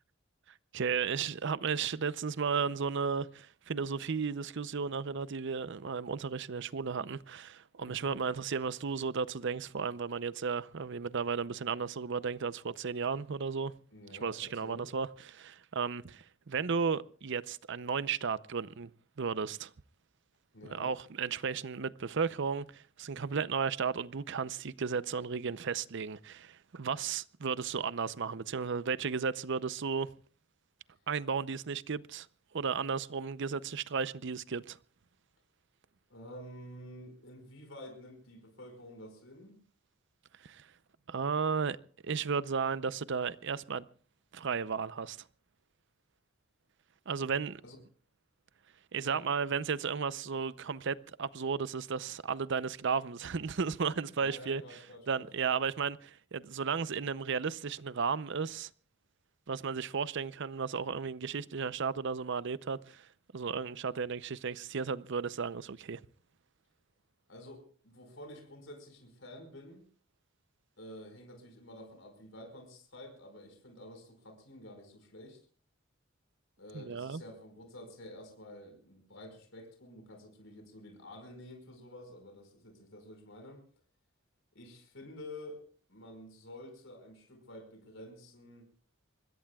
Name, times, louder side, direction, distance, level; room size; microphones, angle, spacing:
voice 1, 0.7-13.7 14.2-18.9 19.2-19.7 20.7-30.1 31.1-32.3 32.5-34.8 40.4-40.7 41.1-41.8 42.0-43.9 44.3-45.2 47.1-47.6 48.9-54.8 55.1-58.7 59.5-63.1 63.3-66.0 76.7-77.2, right 5 dB, 65° right, 0.6 m, -34 dB
voice 2, 13.9-14.9 20.5-20.9 36.1-39.6 47.6-47.8 49.0-49.2 54.2-55.3 67.3-69.8 70.8-75.4 76.6-83.6 84.5-88.7, left 1 dB, 70° left, 5.2 m, -50 dB
25.5 x 21.5 x 2.4 m
head